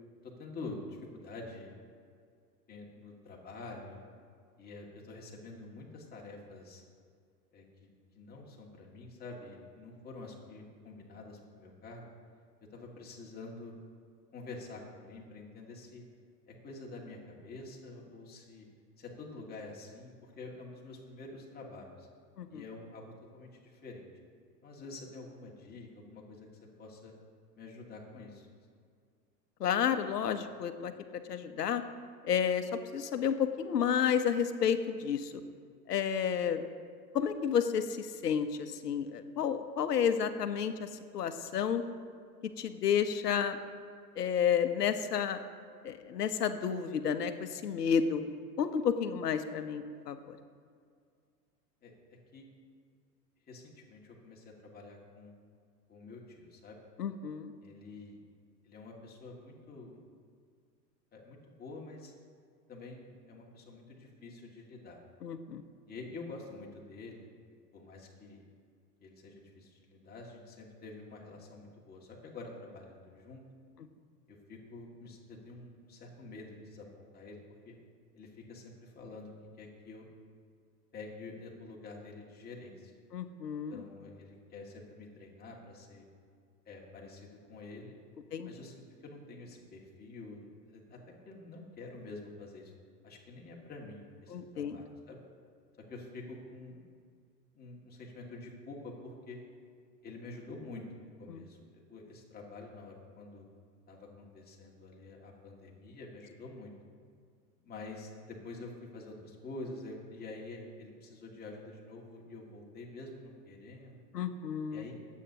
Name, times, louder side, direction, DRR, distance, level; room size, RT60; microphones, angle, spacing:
voice 1, 0.2-1.7 2.7-4.0 4.6-6.8 7.5-7.9 8.1-12.1 12.7-13.7 14.3-16.0 16.5-18.7 19.0-22.1 22.5-24.1 24.6-26.5 26.8-27.1 27.6-28.5 51.8-51.9 52.3-52.5 53.5-55.3 55.9-56.8 57.6-58.2 58.7-60.0 61.1-62.1 62.7-65.0 65.9-67.3 67.7-68.4 69.0-73.4 74.3-77.8 78.1-80.0 80.9-82.9 83.7-86.0 86.7-88.0 88.4-88.7 89.0-91.0 91.3-92.7 93.0-95.2 95.9-96.8 97.5-99.4 100.0-100.8 101.2-103.4 103.9-106.7 107.6-114.0 114.7-114.9, left 3 dB, 20° left, -2 dB, 2.2 m, -47 dB
voice 2, 29.6-31.8 32.2-35.3 35.9-36.6 37.1-41.8 42.6-43.6 44.2-45.4 45.8-48.2 48.6-50.4 57.0-57.5 65.2-65.6 83.1-83.8 88.3-88.5 94.3-94.8 101.3-101.4 114.1-114.8, left 8 dB, 70° left, 9 dB, 1.1 m, -31 dB
24.5 x 8.5 x 2.9 m, 2.2 s
figure-of-eight pair, 105°, 50 cm